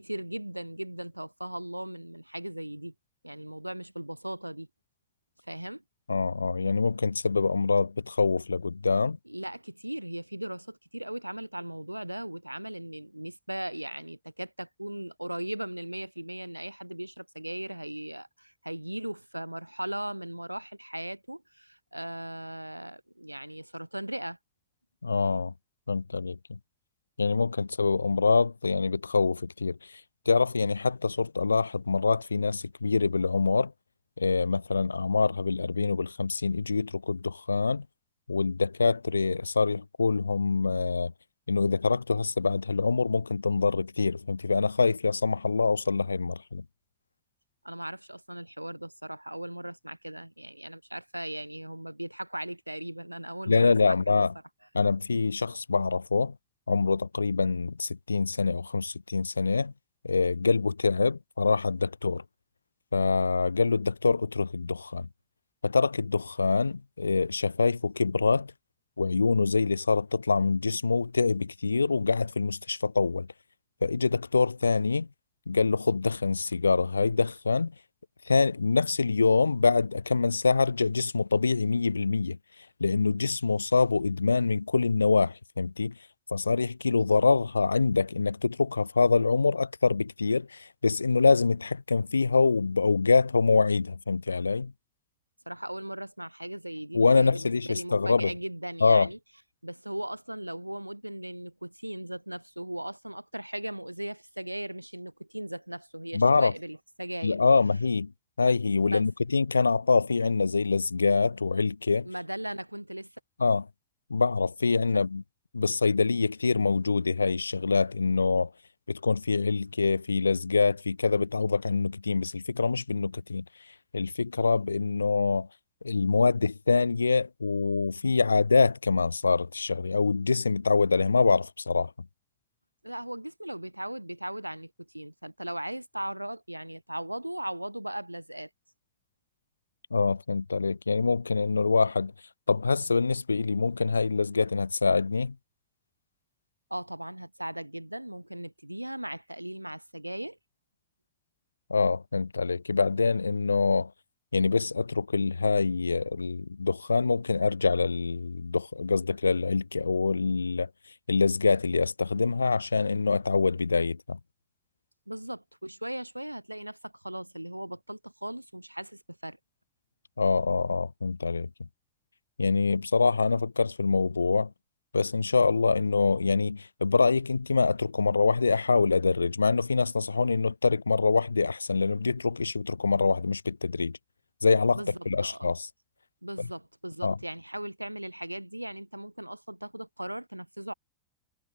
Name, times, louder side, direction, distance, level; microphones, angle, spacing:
voice 1, 0.0-2.9 3.2-4.7 5.5-5.8 9.3-24.4 47.6-54.2 95.5-99.2 99.6-107.4 108.8-109.1 112.0-113.1 132.8-138.5 146.7-150.4 165.1-169.4 184.7-184.9 185.2-185.5 186.2-190.7, right 1 dB, 90° right, 7.1 m, -38 dB
voice 2, 6.1-9.2 25.0-25.5 25.9-26.6 27.2-30.0 30.3-33.7 34.2-37.9 38.3-41.1 41.5-46.6 53.5-54.3 54.7-56.4 56.7-59.7 60.0-62.2 62.9-65.1 65.6-68.5 69.0-73.3 73.8-75.1 75.5-77.7 78.3-82.4 82.8-85.9 86.3-94.7 96.9-98.3 98.8-99.1 106.1-106.5 107.2-108.1 108.4-112.1 113.4-113.7 114.1-115.2 115.5-118.5 118.9-123.4 123.9-125.5 125.8-131.9 139.9-142.1 142.5-145.4 151.7-153.9 154.3-160.7 161.1-164.2 170.2-171.7 172.4-174.5 174.9-184.0 184.4-185.7 187.0-187.2, left 4 dB, 75° left, 2.2 m, -25 dB
figure-of-eight pair, 90°, 0 cm